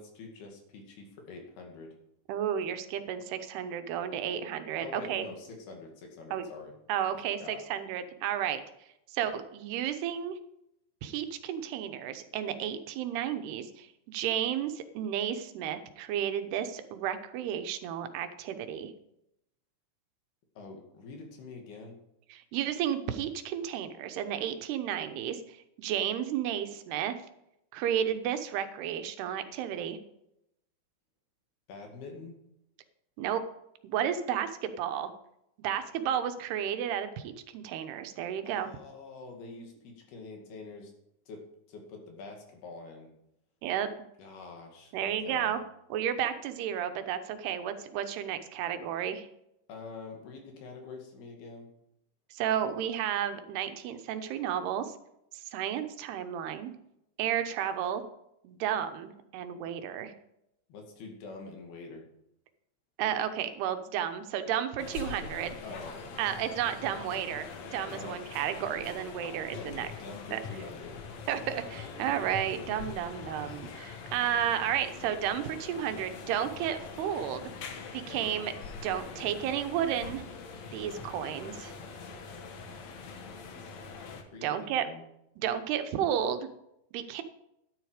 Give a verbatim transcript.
Let's do just peachy for eight hundred. Oh, you're skipping six hundred, going to eight hundred. Oh, okay. No, six hundred, six hundred, oh, sorry. Oh, okay, yeah. six hundred. All right. So using peach containers in the eighteen nineties, James Naismith created this recreational activity. Oh, read it to me again. Using peach containers in the eighteen nineties, James Naismith created this recreational activity. Badminton? Nope. What is basketball? Basketball was created out of peach containers. There you go. Oh, they use peach containers to, to put the basketball in. Yep. Gosh. There you okay. go. Well, you're back to zero, but that's okay. What's what's your next category? Um, read the categories to me again. So we have nineteenth century novels, science timeline, air travel, dumb, and waiter. Let's do dumb and waiter. Uh, okay, well, it's dumb. So dumb for two hundred. Oh. Uh, it's not dumb waiter. Dumb is one category, and then waiter is the next. All right, dumb, dumb, dumb. Uh, all right, so dumb for two hundred. Don't get fooled became don't take any wooden, these coins. Don't get, don't get fooled became,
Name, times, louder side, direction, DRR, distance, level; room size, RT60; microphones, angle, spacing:
voice 1, 0.0-1.9 4.8-6.7 7.4-7.6 20.6-22.0 31.7-32.4 38.4-40.9 41.3-43.1 44.2-45.6 49.7-51.7 60.7-62.0 65.6-66.0 67.9-68.2 69.2-71.0 83.6-83.7 84.3-85.0, left 3 dB, 75° left, 2 dB, 4.2 m, -45 dB
voice 2, 2.3-5.3 6.3-6.4 6.9-8.6 9.1-10.4 11.0-18.9 22.3-27.1 27.7-30.0 33.2-33.4 33.8-35.1 35.6-38.7 43.6-43.9 44.9-45.6 45.9-49.3 52.3-54.9 55.3-56.7 57.2-58.0 58.4-60.1 63.0-65.6 66.2-69.9 70.3-70.4 71.3-77.5 77.9-78.5 78.8-80.2 80.7-81.7 84.4-84.9 85.4-86.5 86.9-87.2, right 9 dB, 85° right, 9 dB, 3.0 m, -32 dB
sound 1, 64.8-84.2, left 5 dB, 60° left, 2.0 m, -43 dB
13.0 x 10.5 x 5.0 m, 0.81 s
omnidirectional pair, 4.5 m